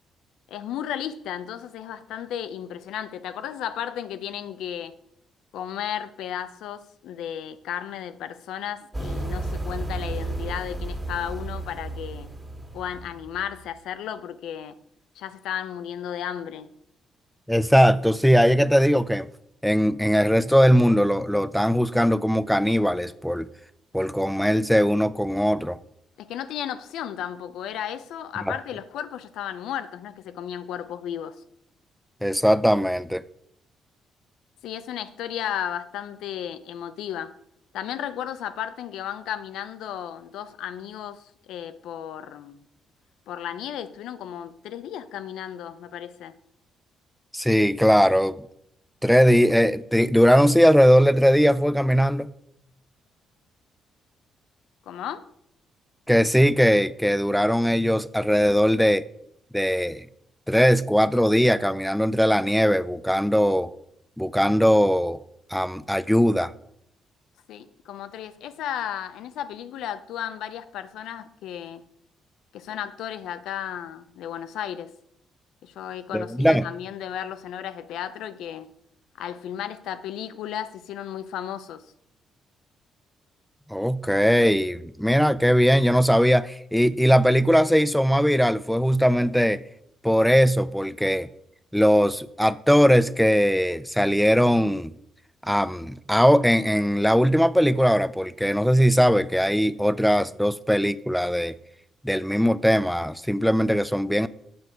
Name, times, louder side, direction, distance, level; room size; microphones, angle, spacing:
voice 1, 0.5-4.9 5.5-12.3 12.7-14.8 15.2-16.7 26.2-31.4 34.6-37.3 37.7-42.6 43.3-46.3 54.9-55.3 67.5-71.8 72.5-74.9 75.6-78.7 79.2-81.8, left 10 dB, 85° left, 0.5 m, -34 dB
sound 1, 8.9-13.7, right 2 dB, 20° right, 2.0 m, -33 dB
voice 2, 17.5-19.3 19.6-23.5 23.9-25.8 28.5-28.6 32.2-33.2 47.3-48.5 49.0-52.3 56.1-59.0 59.5-60.1 60.5-63.7 64.2-65.2 65.5-66.5 76.1-76.7 83.7-89.6 90.0-91.3 91.7-94.9 95.4-101.5 102.0-104.3, equal, ahead, 0.4 m, -20 dB
7.8 x 6.7 x 4.6 m
cardioid pair, 90°, 0 cm